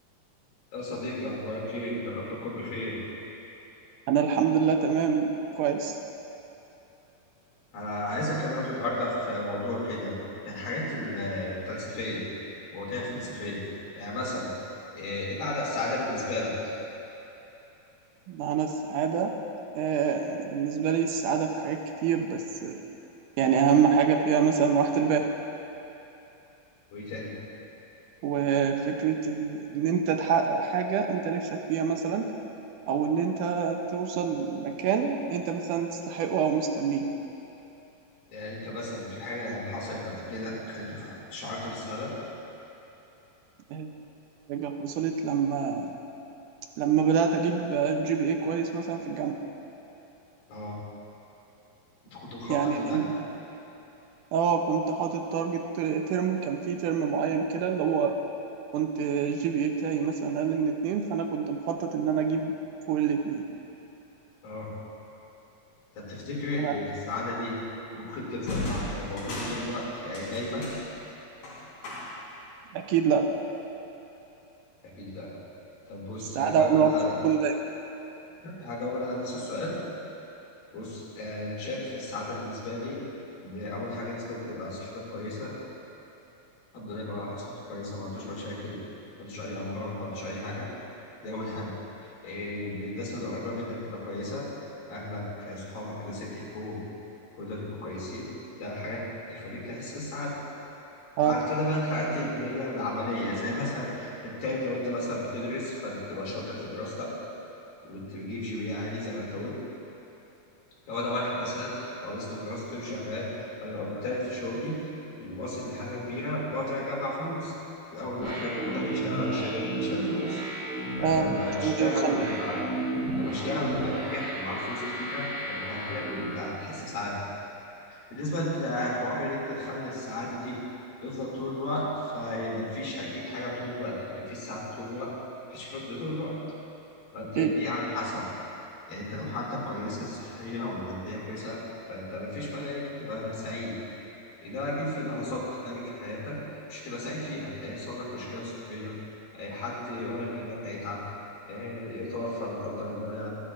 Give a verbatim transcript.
يا صديقي، أخبارك إيه؟ يا رب تكون بخير. انا الحمد لله تمام كويس. أنا عايز أكلمك النهاردة في موضوع كده، الحاجات ال- الفلسفية، مواضيع فلسفية. يعني مثلا إيه إيه معنى السعادة بالنسبة لك؟ معنى السعادة، آه بالنسبة لي السعادة في حاجات كتير، بس يعني أهم حاجة فيها مثلا راحة البال، وإيه تاني؟ وفكرة إن أنت تحقق حاجة أنت نفسك فيها مثلا، أو إن أنت توصل مكان أنت مثلا تستحقه أو مستنيه. يعني أنت مثلا في حاجة حصلت قبل كده خل- شعرت بالسعادة؟ آه، حاجة حصلت لما لما بدأت أجيب جي بي إيه كويس مثلا في الجامعة. أه. أنت كنت مخطط لده؟ يعني اه كنت حاطط تارجت ترم، كان في ترم معين كده اللي هو كنت الجي بي اي بتاعي مثلا اقل من اتنين، فانا كنت مخطط ان انا اجيب فوق الاتنين. أه. طب تفتكر إن انا السعادة دي ممكن تفضل معاك موجودة طول الوقت، يعني دايما؟ اكيد لا. أكيد لأ. طب بص، السعاده هجاوب عمرها ما أنا هتكون دايما. هجاوب أنا على نفس السؤال. بص، آه، أنا شايف السعادة بالنسبة لي إن أول حاجة لازم تبقى صحتك كويسة. الحمد لله بقى صحتك كويسة، ما عندوش مشاكل، ما عندوش أي أمراض، ما عندوش أي حاجة. دي أول حاجة. إيه، إن الناس اللي قريبة منك تبقى كويسة، أهلك، صحابك، الناس اللي بتحبهم، كل ده بيبقوا كويسين. ده حاجات تخليك تحس بالسعادة. بعد اه. كده بقى الحاجات اللي هي العملية، زي مثلا أنت أنت وأنت مثلا بتدرس، فتبقى شاطر في دراستك وتجيب جي بي إيه عالي زي ما أنت قلت. لو انا واحد مثلا خلصت دراستي وشغال، انا ببقى مجتهد في شغلي وواصل لحاجه كبيره وبقدر اجمع فلوس. في الاول والاخر ده بيشغل الشغل، بيشغل فلوس. اه فلما وتوصل. اشتغل وابقى لما اشتغل وابقى ناجح ومعايا فلوس كتيره، ده حاجه جميله هتحس بسعاده. بالنسبه لحوار ان انت تخلي السعاده دي تفضل طول الوقت، فمفيش اكيد حاجه طول الوقت، يعني مفيش سعاده طول الوقت، مفيش حزن طول الوقت. فانت دي اكيد. على حسب. يعني انت لو حالتك كويسة صحية او مادية كويسة، فانت مفيش مانع انك تبقى سعيد. إنما أكيد في لحظات هتيجي في حياتك مش هتبقى سعيد فيها، هيحصل لك مشكلة صحية، آه، حد قريب منك هيتعب، آه، يتوفى لا قدر الله.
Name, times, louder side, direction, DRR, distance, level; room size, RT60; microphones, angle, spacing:
voice 1, 0.7-3.0 7.7-10.1 10.4-12.2 12.7-13.6 13.9-14.5 14.9-16.7 26.9-27.3 38.3-42.1 50.5-50.8 52.0-53.0 64.4-64.7 65.9-67.6 67.9-70.7 74.8-75.3 75.9-77.2 78.4-79.8 80.7-83.1 83.4-85.6 86.7-88.8 89.2-90.7 91.2-91.7 92.0-94.5 94.9-96.8 97.3-98.3 98.6-100.3 101.2-107.1 107.8-109.6 110.9-117.5 117.9-120.4 121.0-122.6 123.2-127.2 127.9-130.6 131.0-135.1 135.5-136.3 137.1-138.2 138.9-141.6 141.9-143.7 144.4-146.4 146.7-149.0 149.3-151.0 151.4-153.4, left 1 dB, 75° left, -5 dB, 4.3 m, -34 dB
voice 2, 4.1-6.0 18.3-19.4 19.8-22.8 23.4-25.3 28.2-32.3 32.9-37.2 43.7-43.9 44.5-45.9 46.8-49.4 52.5-53.0 54.3-58.2 58.7-62.6 62.9-63.5 66.6-66.8 72.7-73.3 76.4-77.5 101.2-101.4 121.0-121.3 121.6-122.3 137.4-137.5, right 6 dB, 80° right, 4 dB, 2.0 m, -26 dB
sound 1, 66.4-66.7 68.4-72.4, left 2 dB, 60° left, 4.4 m, -36 dB
sound 2, 118.2-126.2, right 1 dB, 40° right, 4.1 m, -32 dB
27.0 x 10.5 x 2.5 m, 3.0 s
omnidirectional pair, 4.1 m